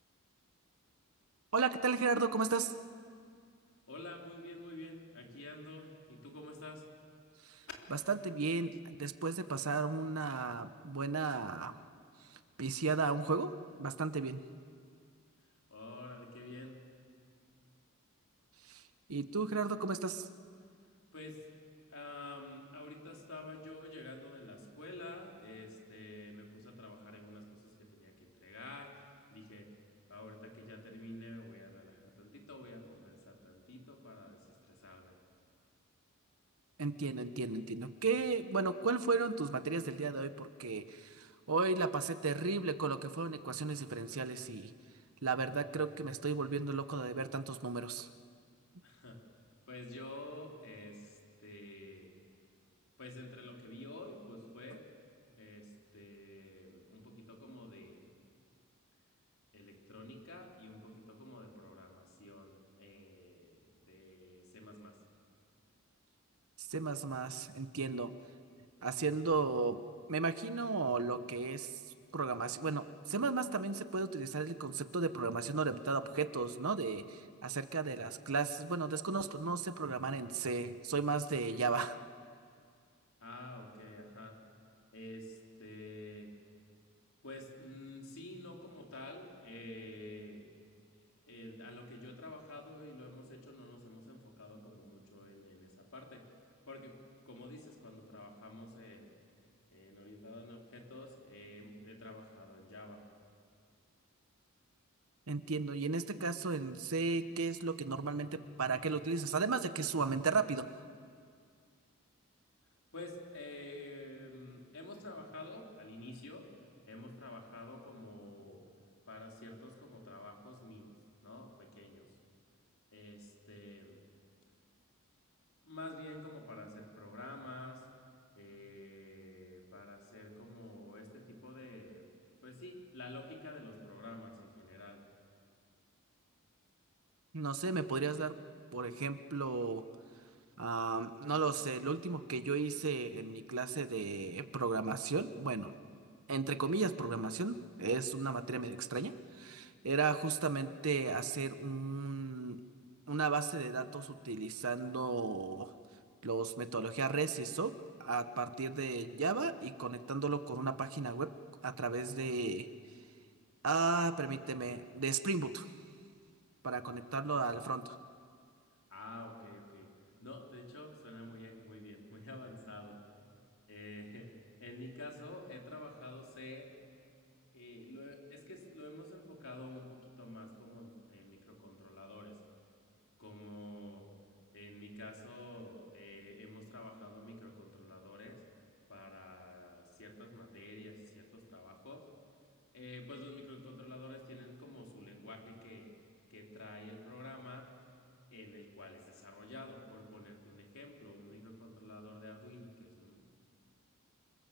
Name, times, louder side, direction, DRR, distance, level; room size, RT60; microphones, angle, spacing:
voice 1, 1.5-2.7 7.5-7.6 8.1-11.7 12.6-13.5 13.8-14.4 18.7-18.8 19.1-20.3 36.8-44.7 45.2-48.1 66.6-68.1 68.8-69.8 70.1-71.7 72.1-82.0 105.3-110.7 137.3-138.3 138.7-139.8 140.6-145.7 146.3-149.1 149.4-152.6 153.1-155.7 156.2-157.7 158.0-161.3 161.6-162.7 163.6-165.7 166.6-167.9, right 4 dB, 80° right, 11 dB, 1.1 m, -34 dB
voice 2, 3.9-6.8 15.7-16.8 21.1-21.5 21.9-29.0 29.3-29.7 30.1-35.2 48.8-49.2 49.7-52.1 53.0-54.8 55.4-58.0 59.5-65.0 83.2-84.4 84.9-86.3 87.2-90.5 91.2-96.2 96.7-97.0 97.2-99.1 99.7-103.0 112.9-116.5 116.9-118.6 119.1-120.9 121.2-122.0 122.9-124.0 125.6-127.9 128.4-132.1 132.4-135.0 167.0-167.5 168.9-169.9 170.2-173.0 173.7-176.7 177.5-182.4 183.2-184.0 184.5-188.4 188.9-192.0 192.7-195.9 196.3-197.7 198.3-203.2, left 1 dB, 75° left, 0 dB, 4.2 m, -50 dB
29.0 x 25.5 x 7.7 m, 2.1 s
head